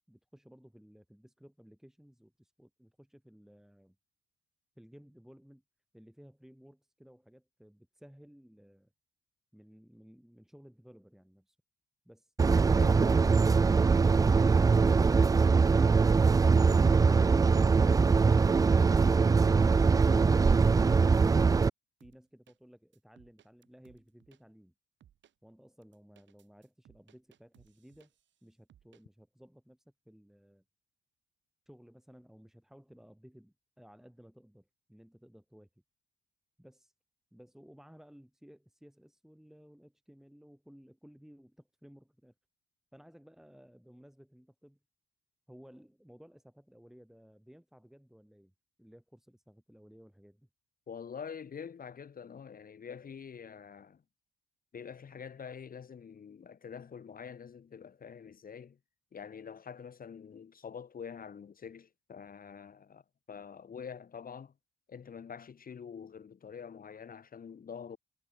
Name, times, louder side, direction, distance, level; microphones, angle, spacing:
voice 1, 0.0-4.0 4.8-5.6 5.9-8.9 9.5-11.6 12.0-12.3 22.0-24.7 25.4-28.1 28.4-30.6 31.7-35.7 36.6-36.9 37.3-42.3 42.9-44.8 45.5-48.5 48.8-50.5, equal, ahead, 4.3 m, -57 dB
Supermarket Fridge motor, 12.4-21.7, right 4 dB, 20° right, 0.3 m, -23 dB
voice 2, 12.7-13.2 50.9-54.0 54.7-58.8 59.1-63.0 63.3-64.5 64.9-68.0, left 7 dB, 45° left, 4.0 m, -46 dB
sound 1, 22.0-22.6 22.9-24.4 25.0-25.3 25.8-28.4 28.7-29.0, right 10 dB, 65° right, 4.6 m, -64 dB
cardioid pair, 90°, 20 cm